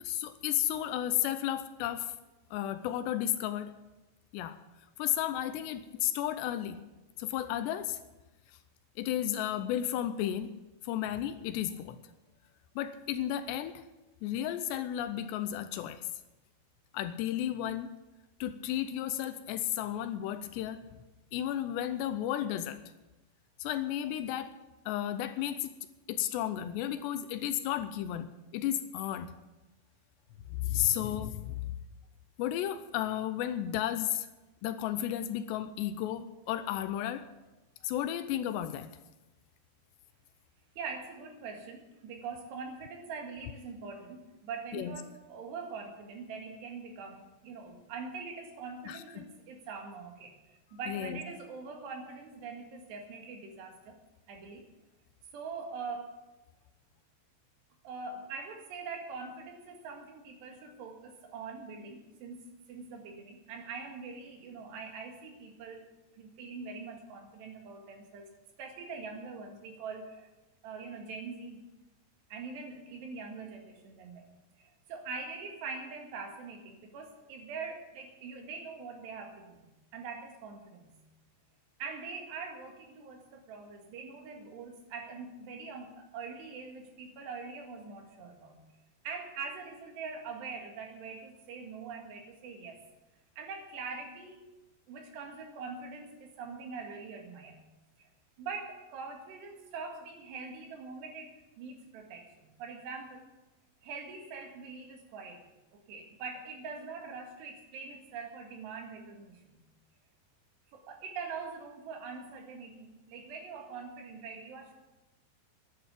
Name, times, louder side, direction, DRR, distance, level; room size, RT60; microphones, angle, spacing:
voice 1, 0.0-2.1 2.5-3.7 4.3-4.6 5.0-6.8 7.2-8.0 9.0-10.5 10.8-12.0 12.8-13.8 14.2-16.0 16.9-17.9 18.4-21.0 21.3-22.8 23.6-24.5 24.9-25.7 26.1-29.3 30.5-31.7 32.4-34.3 34.6-37.3 37.8-38.9 44.7-45.0 48.9-49.3 50.9-51.2, left 11 dB, 80° left, 11 dB, 2.7 m, -33 dB
voice 2, 40.8-54.0 54.3-54.7 55.3-56.1 57.8-62.4 62.7-65.9 66.1-68.3 68.6-70.3 70.6-71.6 72.3-81.0 81.8-88.6 89.0-92.8 93.4-94.4 94.9-97.6 98.0-98.1 98.4-103.3 103.8-105.4 105.7-109.6 110.7-114.7, right 4 dB, 70° right, 3 dB, 3.9 m, -43 dB
11.0 x 10.0 x 9.1 m, 1.0 s
omnidirectional pair, 5.2 m